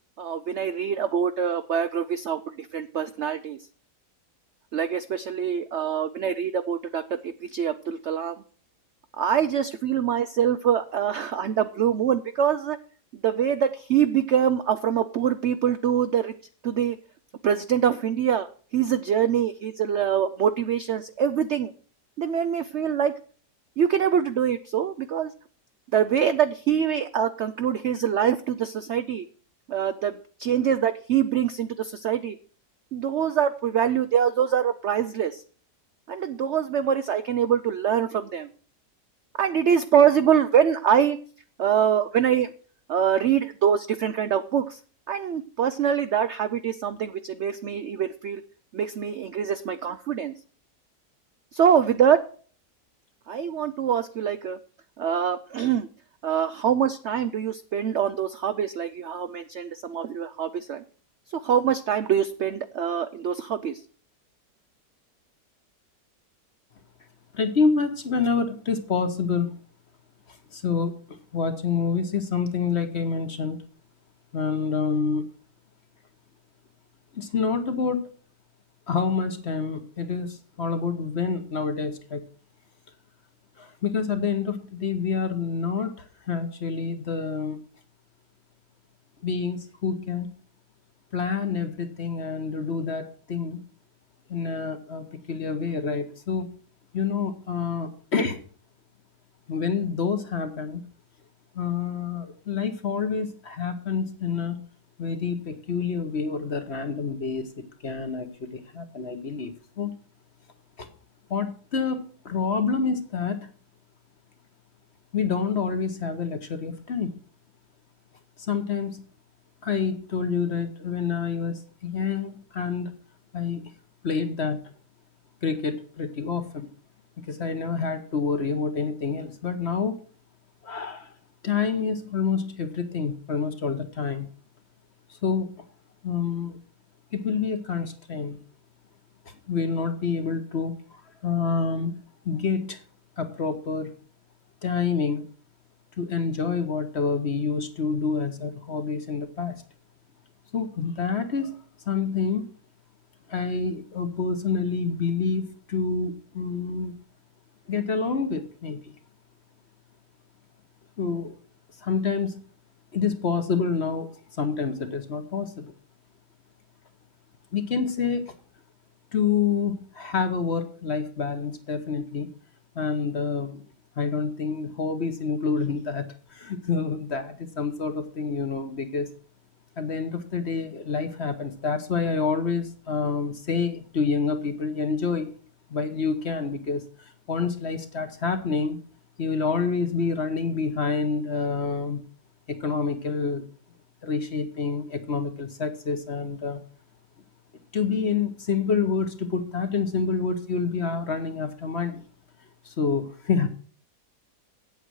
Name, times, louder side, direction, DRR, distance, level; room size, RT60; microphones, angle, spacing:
voice 1, 0.2-3.6 4.7-8.4 9.2-12.8 13.2-16.3 16.6-17.0 17.4-18.5 18.7-21.7 22.2-23.1 23.8-25.3 25.9-29.3 29.7-32.4 32.9-35.4 36.1-38.5 39.4-41.2 41.6-42.5 42.9-44.8 45.1-48.4 48.7-50.3 51.5-52.2 53.3-54.6 55.0-55.9 56.2-60.8 61.3-63.8, right 8 dB, 80° right, 11 dB, 0.6 m, -24 dB
voice 2, 67.3-69.5 70.5-73.6 74.3-75.2 77.1-78.1 78.9-82.2 83.6-87.6 89.2-90.3 91.1-93.6 94.3-96.5 96.9-98.4 99.5-100.8 101.5-104.6 105.0-109.9 110.8-110.9 111.3-113.5 115.1-117.2 118.4-119.0 119.6-122.9 123.3-123.6 124.0-124.6 125.4-126.7 127.3-130.0 130.6-131.1 131.4-134.3 135.1-135.6 136.0-136.6 137.1-138.4 139.5-140.7 141.2-142.0 142.2-142.8 143.2-143.9 144.6-145.3 146.0-149.6 150.5-151.6 151.9-152.5 153.3-156.9 157.7-158.9 161.0-161.3 161.8-162.4 162.9-164.1 164.4-165.7 167.5-168.3 169.1-172.3 172.7-173.6 174.0-179.1 179.8-185.3 185.7-186.8 187.3-188.8 189.2-192.0 192.5-193.4 194.0-196.6 197.7-202.0 202.6-203.5, left 5 dB, 40° left, 8 dB, 1.2 m, -27 dB
8.7 x 8.3 x 6.3 m, 0.42 s
omnidirectional pair, 1.9 m